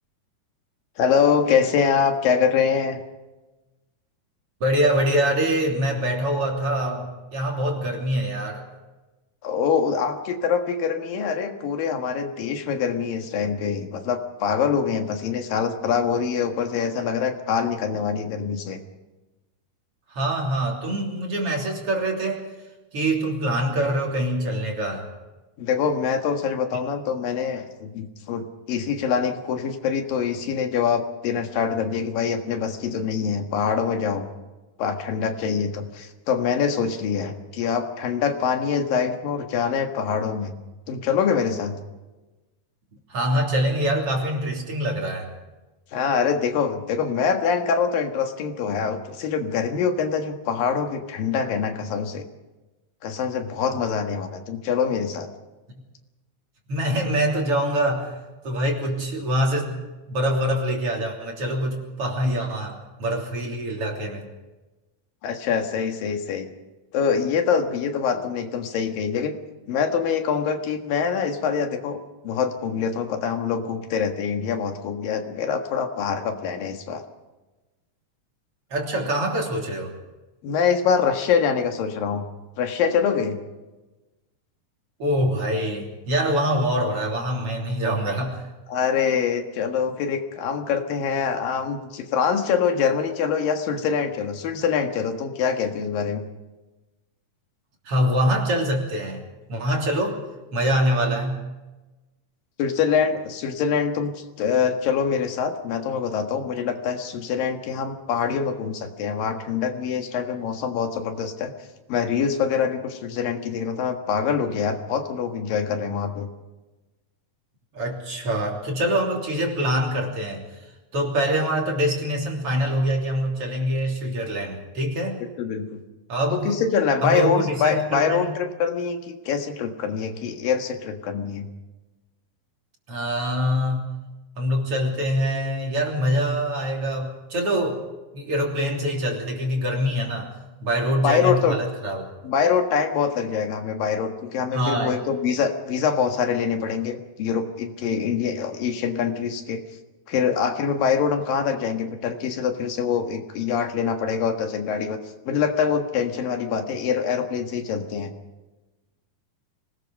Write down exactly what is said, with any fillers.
Hello, कैसे हैं आप? क्या कर रहे हैं? बढ़िया बढ़िया। अरे मैं बैठा हुआ था। यहाँ बहुत गर्मी है यार। ओ, आपकी तरफ भी गर्मी है? अरे पूरे हमारे देश में गर्मी है इस टाइम पे। मतलब पागल हो गए हैं, पसीने से हालत खराब हो रही है। ऊपर से ऐसा लग रहा है खाल निकलने वाली है गर्मी से। हाँ हाँ, तुम मुझे मैसेज कर रहे थे कि तुम प्लान कर रहे हो कहीं चलने का। देखो, मैं तो सच बताऊं ना तो मैंने एसी चलाने की कोशिश करी तो एसी ने जवाब देना स्टार्ट कर दिया कि भाई अपने बस की तो नहीं है, पहाड़ों में जाओ, पा- ठंडक चाहिए तो तो मैंने सोच लिया है कि अब ठंडक पानी है लाइफ में और जाना है पहाड़ों में। तुम चलोगे मेरे साथ? हाँ हाँ चलेंगे यार, काफी इंटरेस्टिंग लग रहा है। हाँ, अरे देखो देखो, मैं प्लान कर रहा हूँ तो इंटरेस्टिंग तो है। ऊपर से जो गर्मियों के अंदर जो पहाड़ों की ठंडक है ना, कसम से कसम से बहुत मजा आने वाला है। तुम चलो मेरे साथ। मैं मैं तो जाऊंगा तो भाई कुछ वहां से बर्फ बर्फ लेके आ जाऊंगा। चलो कुछ पहाड़ या वहाँ बर्फीली इलाके में। अच्छा, सही सही सही। तो ये तो ये तो बात तुमने एकदम सही कही, लेकिन मैं तुम्हें ये कहूंगा कि मैं ना इस बार, यार देखो, बहुत घूम लिया। तुम्हें पता है हम लोग घूमते रहते हैं, इंडिया बहुत घूम लिया। मेरा थोड़ा बाहर का प्लान है इस बार। अच्छा, कहाँ का सोच रहे हो? मैं इस बार रशिया जाने का सोच रहा हूँ। रशिया चलोगे? ओ भाई, यार वहाँ वॉर हो रहा है, वहां मैं नहीं जाऊंगा। अरे चलो फिर एक काम करते हैं, हम फ्रांस चलो, जर्मनी चलो, या स्विट्जरलैंड चलो। स्विट्जरलैंड चलो, तुम क्या कहते हो इस बारे में? हाँ वहां चल सकते हैं, वहां चलो, मजा आने वाला है। स्विट्जरलैंड स्विट्जरलैंड तुम अ, चलो मेरे साथ। मैं तुम्हें बताता हूँ, मुझे लगता है स्विट्जरलैंड के हम पहाड़ियों में घूम सकते हैं। वहाँ ठंडक भी है इस टाइम पे, मौसम बहुत जबरदस्त है। मैं रील्स वगैरह भी कुछ स्विट्जरलैंड की देख रहा था, मैं पागल हो गया यार। बहुत लोग एंजॉय कर रहे हैं वहाँ पे। अच्छा तो चलो हम लोग चीजें प्लान करते हैं। तो पहले हमारा तो डेस्टिनेशन फाइनल हो गया कि हम लोग चलेंगे स्विट्जरलैंड, ठीक है। बिल्कुल बिल्कुल। अब तो किससे चलना है? हम बाय लोगों को रोड बाय डिसाइड बाय करना है। रोड ट्रिप करनी है कि कैसे ट्रिप करनी है, कि एयर से ट्रिप करनी है? आ, हम लोग चलते हैं यार, मजा आएगा। चलो एरोप्लेन से ही चलते हैं क्योंकि गर्मी है ना। बाय रोड बाय जाएंगे रोड तो तो हालत खराब हो। बाय रोड टाइम बहुत लग जाएगा हमें बाय रोड, क्योंकि हमें फिर वो एक हाँ तो वीजा वीजा बहुत सारे लेने पड़ेंगे यूरोप के, इंडिया, एशियन कंट्रीज के। फिर आखिर में बाय रोड हम कहाँ तक जाएंगे? फिर टर्की से तो फिर से वो एक यार्ड लेना पड़ेगा उधर से गाड़ी में। मुझे लगता है वो टेंशन वाली बात है, एयर एरोप्लेन से ही चलते हैं।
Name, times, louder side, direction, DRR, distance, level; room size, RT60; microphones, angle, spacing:
voice 1, 1.0-3.0 9.4-18.8 25.6-34.3 34.8-40.6 40.9-41.8 45.9-52.3 53.0-55.3 65.2-66.5 66.9-69.4 69.7-77.0 80.4-82.3 82.6-83.4 88.7-96.3 102.6-111.5 111.9-116.3 125.2-125.8 126.3-131.5 141.0-141.6 142.2-149.6 150.1-155.0 155.3-158.1, left 6 dB, 90° left, 5 dB, 3.4 m, -24 dB
voice 2, 4.6-8.6 20.1-22.5 22.9-25.1 43.1-45.3 56.7-58.2 58.4-59.7 60.1-64.3 68.1-68.2 78.7-80.0 85.0-88.4 97.9-99.2 99.5-100.2 100.5-101.4 117.7-120.5 120.9-125.2 126.1-126.6 127.0-128.3 132.9-133.9 134.4-137.8 138.1-140.3 140.6-142.0 144.5-145.0, equal, 45° right, 0 dB, 4.0 m, -24 dB
25.5 x 19.0 x 5.3 m, 1.1 s
omnidirectional pair, 3.9 m